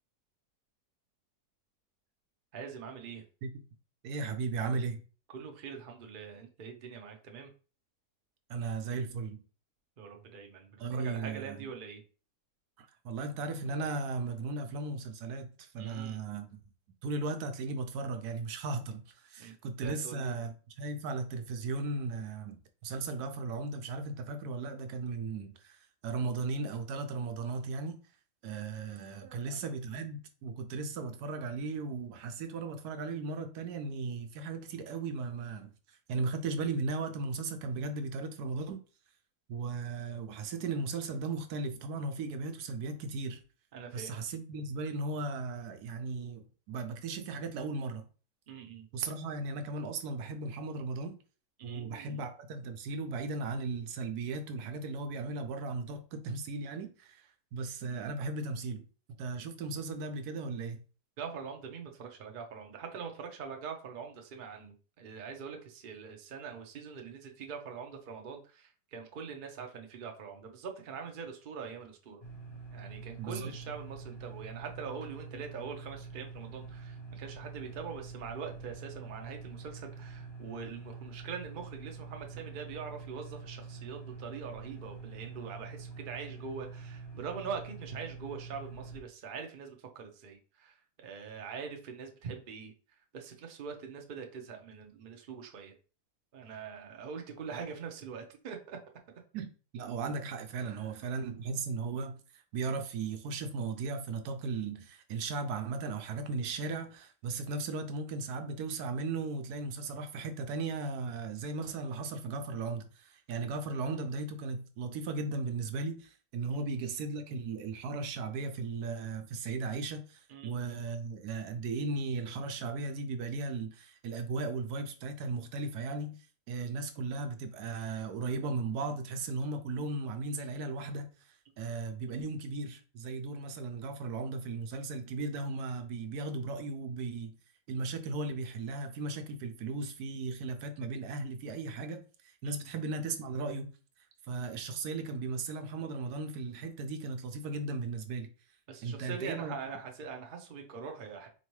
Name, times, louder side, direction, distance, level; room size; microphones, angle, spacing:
voice 1, 2.5-3.2 5.3-7.5 10.0-12.0 15.8-16.2 19.4-19.5 19.8-20.3 29.2-29.6 43.7-44.2 48.5-48.9 51.6-52.2 61.2-72.2 72.7-90.7 91.0-92.7 93.1-95.7 96.3-98.8 100.7-100.8 116.5-116.6 120.3-120.5 142.4-142.6 148.7-151.3, right 6 dB, 50° right, 0.6 m, -43 dB
voice 2, 4.0-5.0 8.5-9.4 10.8-11.7 12.8-16.6 17.0-28.0 28.4-35.7 36.1-38.8 39.5-43.4 43.9-48.1 48.9-51.2 51.6-58.8 59.2-60.8 73.2-73.5 99.3-102.2 102.5-126.2 126.5-131.1 131.6-137.3 137.7-143.7 144.3-148.3 148.8-149.5, right 3 dB, 75° right, 1.1 m, -36 dB
sound 1, 72.2-89.0, right 4 dB, 40° left, 0.8 m, -46 dB
4.3 x 2.8 x 3.1 m
omnidirectional pair, 1.7 m